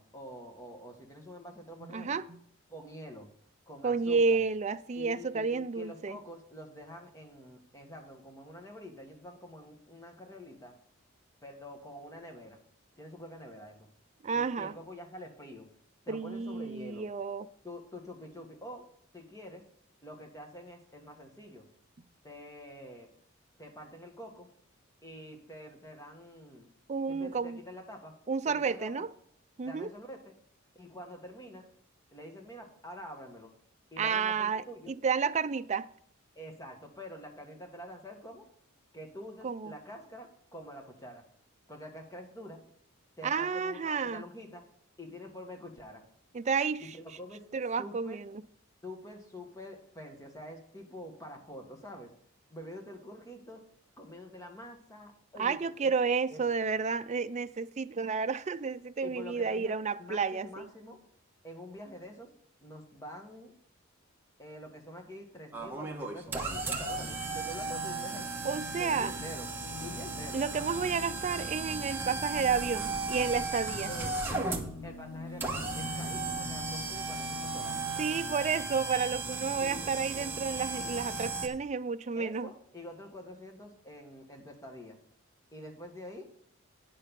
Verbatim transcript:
o, o, o si tienes un envase te lo pones ahí, Ajá, con hielo, con con azúcar. hielo, así, Y, azúcar y, bien y los dulce. cocos los dejan en, exacto, como en una neverita. Ellos están como en un- una carriolita, pero con una nevera. Tiene su propia nevera eso. Y, y el Ajá, coco ya sale frío. Se lo ponen sobre hielo. frío. Tu, tu chupi chupi. O si quieres, lo que te hacen es, es más sencillo. Te, te parten el coco y te, te dan, Un, simplemente te como, quitan la tapa, un te quitan la sorbete, tapa, ¿no? te dan el Ujú. sorbete y cuando terminas le dices, mira, ahora ábremelo. Y lo abren al frente Ah, tuyo. y te dan la carnita. Exacto, pero las carnitas te las dan, ¿sabes cómo? Que tú uses ¿Cómo? la cáscara como la cuchara. Porque la cáscara es dura, te parten una, una Ajá. lonjita y tiene forma de cuchara. Entonces ahí Y te sh- lo sh- sh, comes te lo vas súper, comiendo. súper, súper fancy. O sea, es tipo para fotos, ¿sabes? Bebiéndote el curjito, comiéndote la masa. Ah, Oye, yo quiero es, eso, es, de verdad. eh, necesito, la verdad, necesito en y mi por lo vida ir a general, una playa máximo, así. máximo, en un viaje de esos, nos van eh, lo que son aquí tres mil, Amo mi cuatro mil pesos, Robinson. cincuenta dólares. Te dobla todo tu viaje O de un día sea, entero. De un día entero. lo que más voy a gastar es en el pasaje de avión y en la estadía. Eh, el pasaje de avión es carísimo, o sea, son como cuatrocientos dólares. Sí, por eso, para lo que uno va a estar ahí dentro en las, en las atracciones es mucho menos. Eso y otros cuatrocientos en, en tu estadía. Y después de ahí,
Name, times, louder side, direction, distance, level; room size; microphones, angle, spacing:
voice 1, 0.0-2.2 2.7-3.3 3.7-4.4 4.9-10.7 11.4-12.6 13.0-13.9 14.3-15.7 16.0-17.1 17.6-18.9 19.1-19.6 20.0-21.6 22.2-23.1 23.6-24.5 25.0-26.7 27.1-28.1 28.4-29.0 29.6-30.3 30.7-31.7 32.1-33.5 33.9-34.9 36.3-38.5 38.9-41.2 41.7-42.6 43.2-44.6 45.0-46.0 46.8-47.4 47.8-48.2 48.8-52.1 52.5-53.6 54.0-55.9 56.3-56.7 59.0-61.0 61.4-62.3 62.6-63.5 64.4-68.3 68.7-69.5 69.8-70.4 73.4-73.5 73.9-74.1 74.8-78.3 79.6-80.5 82.1-85.0 85.5-86.2, equal, 15° left, 1.6 m, -46 dB
voice 2, 1.8-2.4 3.8-6.2 14.2-14.7 16.1-17.5 26.9-27.6 28.3-29.1 29.6-29.9 34.0-35.9 39.4-39.7 43.2-44.2 46.3-46.8 47.5-48.4 55.4-60.7 68.4-69.1 70.3-73.9 78.0-82.5, right 5 dB, 35° right, 0.4 m, -31 dB
sound 1, 65.5-81.5, right 3 dB, 10° right, 1.3 m, -36 dB
sound 2, 66.7-71.4 73.1-78.6 79.5-79.6 79.8-79.9, left 3 dB, 75° left, 1.0 m, -46 dB
9.9 x 6.8 x 5.3 m
head